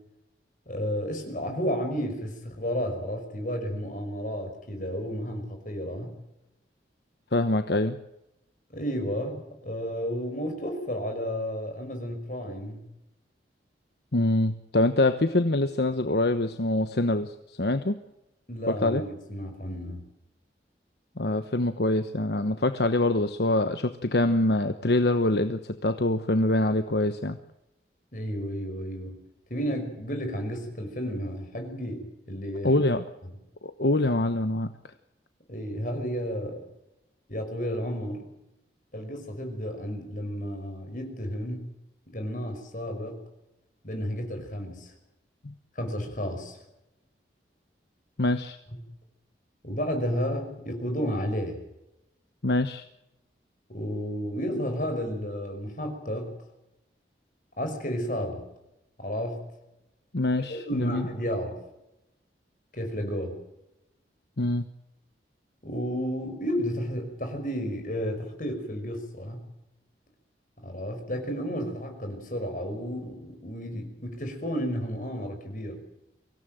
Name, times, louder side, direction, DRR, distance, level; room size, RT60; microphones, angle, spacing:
voice 1, 0.7-6.2 8.7-12.8 18.5-20.0 28.1-29.2 29.5-32.7 35.5-36.6 37.3-38.2 38.9-41.7 42.1-43.2 43.8-44.9 45.8-46.6 49.6-51.6 53.7-56.3 57.6-58.4 59.0-59.4 60.5-61.6 62.7-63.4 65.6-69.5 70.6-75.8, equal, 45° left, 4 dB, 5.6 m, -32 dB
voice 2, 7.3-8.0 14.1-18.0 18.7-19.0 21.2-27.4 32.6-33.1 33.6-34.7 45.4-45.5 48.2-48.6 52.4-52.8 60.1-61.1 64.4-64.6, left 2 dB, 70° left, 9 dB, 1.1 m, -25 dB
24.5 x 16.5 x 7.8 m, 0.91 s
head